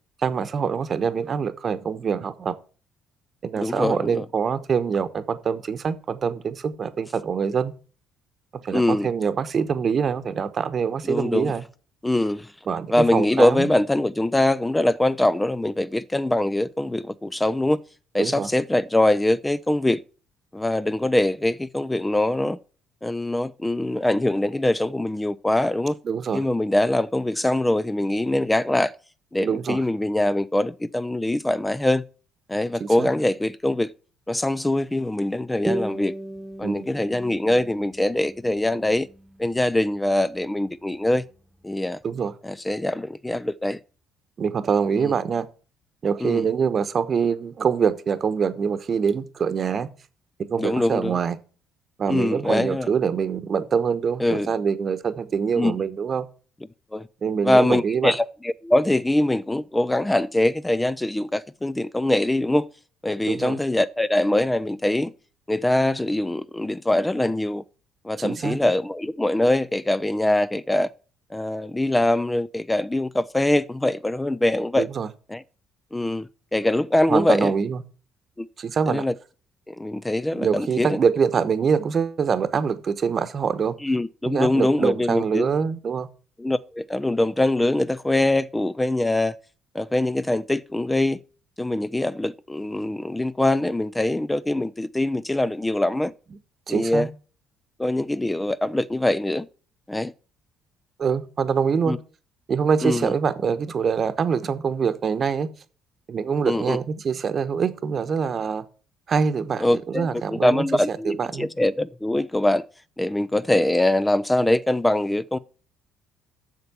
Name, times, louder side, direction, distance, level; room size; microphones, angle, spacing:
voice 1, 0.2-2.5 3.4-7.7 8.6-11.6 12.7-13.7 18.2-18.5 26.0-26.4 29.4-29.8 32.8-33.1 36.6-36.9 42.0-42.3 44.4-45.5 46.0-49.9 50.5-51.3 52.0-56.3 57.2-58.1 63.3-63.6 68.2-68.6 74.8-75.1 77.1-77.8 78.6-79.0 80.3-83.7 84.2-86.1 96.7-97.1 101.0-102.0 102.5-105.5 106.1-108.6 109.1-111.5, right 6 dB, 45° right, 1.0 m, -24 dB
voice 2, 3.6-4.2 8.7-9.1 11.0-11.5 12.0-12.5 12.9-17.8 18.1-20.0 20.5-22.6 23.0-26.0 26.3-28.9 29.3-32.0 32.5-33.9 34.3-36.1 36.6-39.1 39.4-41.2 41.6-42.0 42.4-43.8 45.0-45.1 46.2-46.4 50.6-51.2 52.1-52.9 54.2-54.5 55.6-55.8 56.9-57.1 57.4-62.7 63.0-65.1 65.5-67.6 68.0-70.9 71.3-74.9 75.3-75.4 75.9-77.5 78.4-78.5 78.9-79.1 79.7-81.0 83.8-85.5 86.4-89.4 89.7-91.2 91.6-96.1 96.7-97.1 97.8-99.5 99.9-100.1 101.9-102.0 102.8-103.1 106.4-106.8 109.6-112.6 113.0-115.4, left 1 dB, 10° left, 0.5 m, -23 dB
sound 1, 35.7-40.7, right 1 dB, 10° right, 1.2 m, -35 dB
7.9 x 6.7 x 6.9 m
hypercardioid pair, 50°, 0 cm